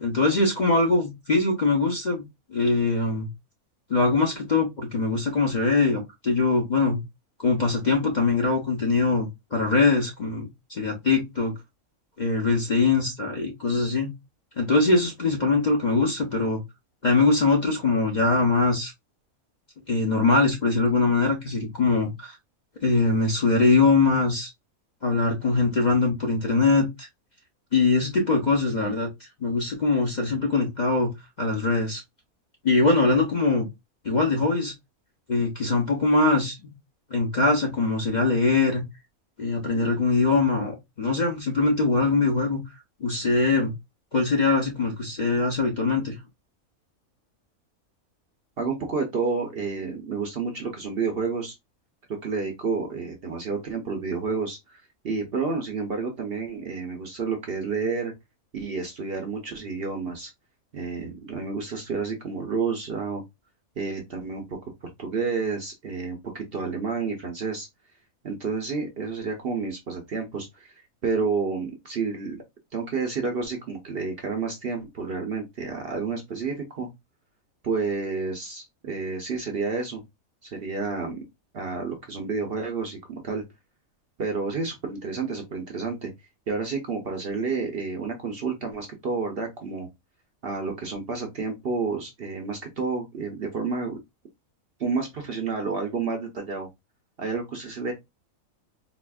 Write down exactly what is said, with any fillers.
Entonces sí es como algo físico que me gusta. eh, lo hago más que todo porque me gusta cómo se ve. Y aparte yo, bueno, como pasatiempo también grabo contenido para redes, como sería TikTok, eh, Reels de Insta y cosas así. Entonces sí, eso es principalmente lo que me gusta, pero también me gustan otros como ya más eh, normales, por decirlo de alguna manera, que sería como eh, estudiar idiomas, hablar con gente random por internet y ese tipo de cosas, la verdad. Me gusta como estar siempre conectado a las redes. Y bueno, hablando como igual de hobbies, eh, quizá un poco más en casa, como sería leer, eh, aprender algún idioma, o no sé, simplemente jugar algún videojuego. ¿Usted, cuál sería así como el que usted hace habitualmente? Hago un poco de todo, eh, me gusta mucho lo que son videojuegos, creo que le dedico eh, demasiado tiempo a los videojuegos, y, pero bueno, sin embargo también eh, me gusta lo que es leer y estudiar muchos idiomas. Eh, a mí me gusta estudiar así como ruso, eh, también un poco portugués, eh, un poquito de alemán y francés. Entonces sí, eso sería como mis pasatiempos, pero si tengo que decir algo así como que le dedicara más tiempo realmente a algo en específico, pues eh, sí, sería eso, sería mm, a lo que son videojuegos y como tal. Pero sí, súper interesante, súper interesante. Y ahora sí, como para hacerle eh, una consulta más que todo, ¿verdad? Como a lo que son pasatiempos, eh, más que todo eh, de forma como más profesional o algo más detallado. ¿Hay algo que usted se ve?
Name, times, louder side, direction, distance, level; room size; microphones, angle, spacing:
voice 1, 0.0-2.2 2.5-3.3 3.9-7.0 7.4-11.5 12.2-14.1 14.6-16.6 17.0-18.9 19.9-22.4 22.8-24.5 25.0-27.1 27.7-29.1 29.4-31.1 31.4-32.0 32.6-33.7 34.0-34.7 35.3-36.7 37.1-38.8 39.4-42.6 43.0-43.7 44.1-46.1, left 3 dB, 40° left, 0.7 m, -22 dB
voice 2, 48.6-51.6 52.2-58.1 58.5-60.3 60.7-63.2 63.8-67.7 68.2-72.4 72.7-76.9 77.6-80.0 80.4-81.2 81.5-83.4 84.2-86.1 86.5-89.9 90.4-94.0 94.8-96.7 97.2-97.9, right 4 dB, 55° right, 0.7 m, -30 dB
4.0 x 2.4 x 2.2 m
omnidirectional pair, 1.5 m